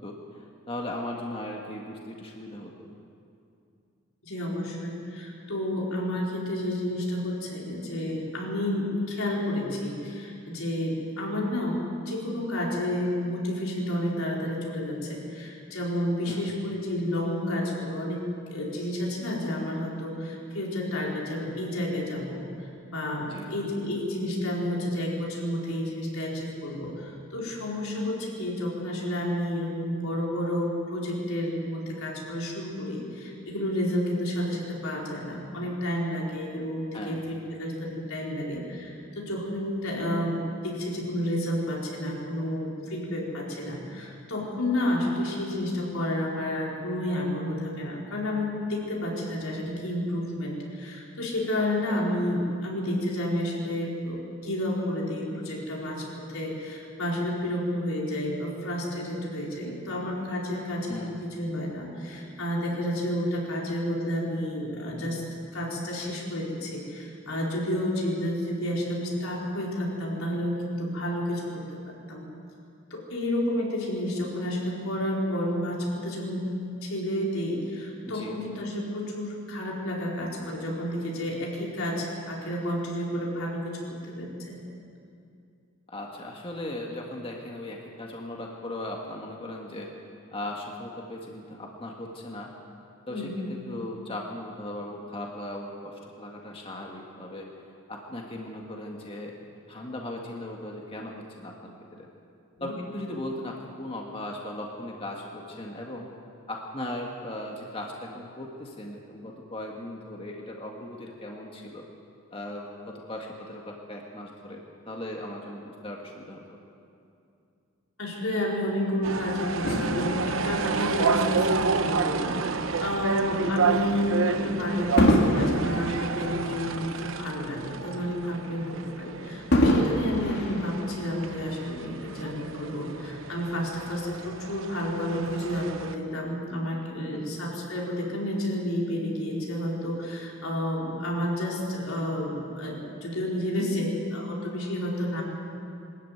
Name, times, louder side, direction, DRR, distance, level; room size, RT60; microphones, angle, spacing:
voice 1, 0.0-2.9 16.2-16.6 23.3-23.5 36.9-37.3 51.6-52.1 60.9-61.2 78.1-78.4 85.9-89.9 90.3-92.5 93.1-97.5 97.9-99.4 99.7-102.1 102.6-106.1 106.5-111.9 112.3-116.6 137.1-137.3, left 1 dB, 25° left, 0 dB, 1.8 m, -38 dB
voice 2, 4.2-11.8 12.1-65.2 65.5-72.3 72.9-76.5 76.8-84.6 93.1-93.4 102.6-102.7 118.0-145.2, left 1 dB, 85° left, -3 dB, 4.7 m, -30 dB
sound 1, 119.0-136.0, right 4 dB, 70° right, 0.9 m, -30 dB
Fireworks, 119.6-122.2 122.9-123.1 125.0-127.5 127.9-128.0 129.5-131.4 132.1-132.2, equal, 55° left, 2.2 m, -26 dB
21.5 x 13.5 x 9.4 m, 2.5 s
head